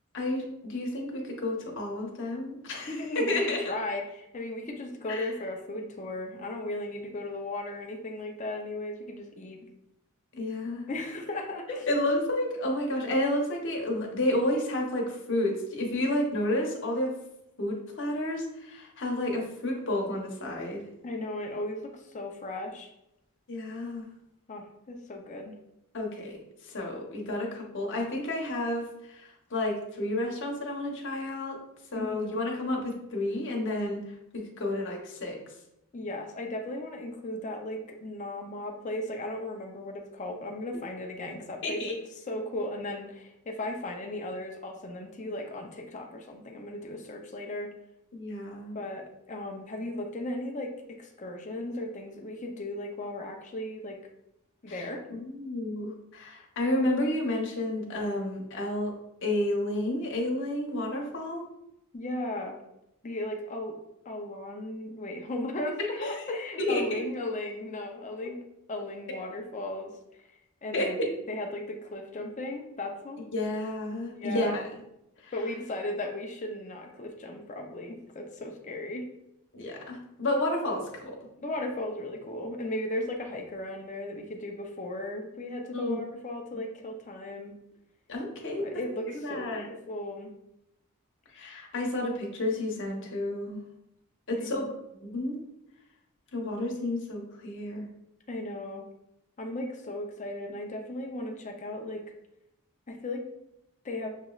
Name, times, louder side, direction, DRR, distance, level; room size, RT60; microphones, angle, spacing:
voice 1, 0.1-3.7 5.1-5.3 10.3-10.9 11.9-17.1 17.6-20.8 23.5-24.1 25.9-26.4 26.6-31.6 31.9-34.0 34.3-35.4 41.6-41.9 48.1-48.8 54.7-54.8 55.1-58.9 59.2-61.5 66.0-66.2 66.6-67.0 70.7-71.1 73.3-74.6 75.2-75.3 79.5-81.1 85.7-86.0 88.1-88.7 89.1-89.7 91.3-93.6 94.3-94.7 94.9-95.4 96.3-97.9, left 1 dB, 55° left, 0 dB, 1.0 m, -31 dB
voice 2, 2.8-9.6 10.9-11.9 21.0-22.9 24.5-25.6 31.9-32.1 35.9-47.7 48.7-54.0 54.6-55.0 61.9-62.6 63.0-63.8 64.0-68.4 68.7-69.9 70.2-71.0 71.3-73.3 74.1-74.6 75.3-79.1 81.4-87.6 88.6-90.3 94.3-94.6 98.3-98.9 99.4-102.0 102.9-103.2 103.8-104.1, left 1 dB, 35° left, 3 dB, 0.5 m, -36 dB
6.5 x 3.0 x 2.4 m, 0.84 s
head